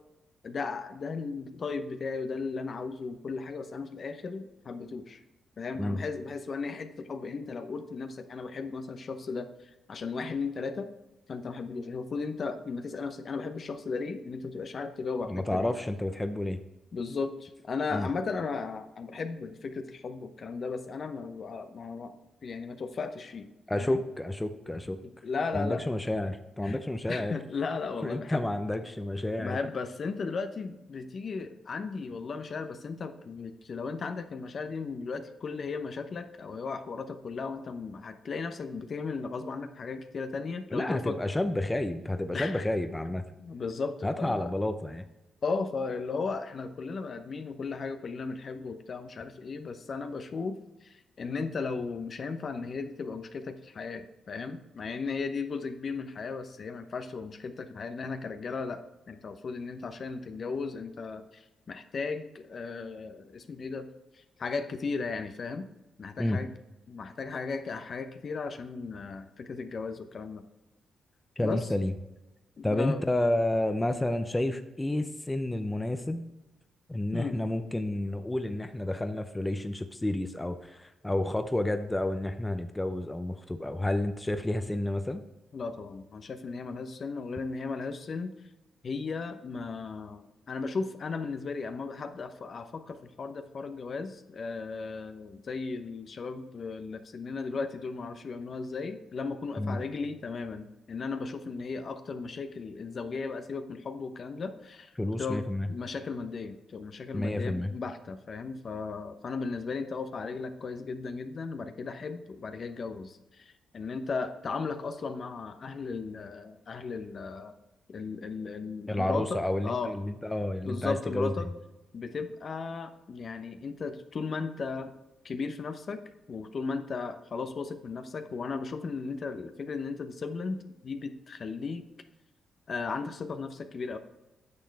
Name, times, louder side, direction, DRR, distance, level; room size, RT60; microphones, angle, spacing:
voice 1, 0.4-5.2 5.6-10.9 11.3-15.7 16.9-22.1 22.4-24.0 25.0-25.8 26.6-26.8 27.1-28.4 29.4-41.2 42.3-42.7 43.4-44.5 45.4-58.8 59.1-63.9 64.1-65.7 66.0-66.5 66.9-70.5 71.4-71.7 72.6-73.0 77.1-77.4 85.5-88.3 88.8-104.9 105.2-105.4 105.7-117.5 117.9-119.9 120.6-121.5 121.9-124.9 125.2-126.0 126.3-131.8 132.7-134.0, left 4 dB, 50° left, 8 dB, 0.8 m, -36 dB
voice 2, 15.3-16.6 17.9-18.1 23.7-25.0 25.5-27.3 28.0-29.6 40.7-43.2 44.0-45.0 66.2-66.4 71.4-71.9 72.6-76.3 76.9-85.2 99.6-99.8 105.0-105.7 107.1-107.7 118.9-121.5, left 1 dB, 15° left, 8 dB, 0.7 m, -30 dB
9.7 x 6.6 x 3.4 m, 1.0 s
cardioid pair, 70°, 0 cm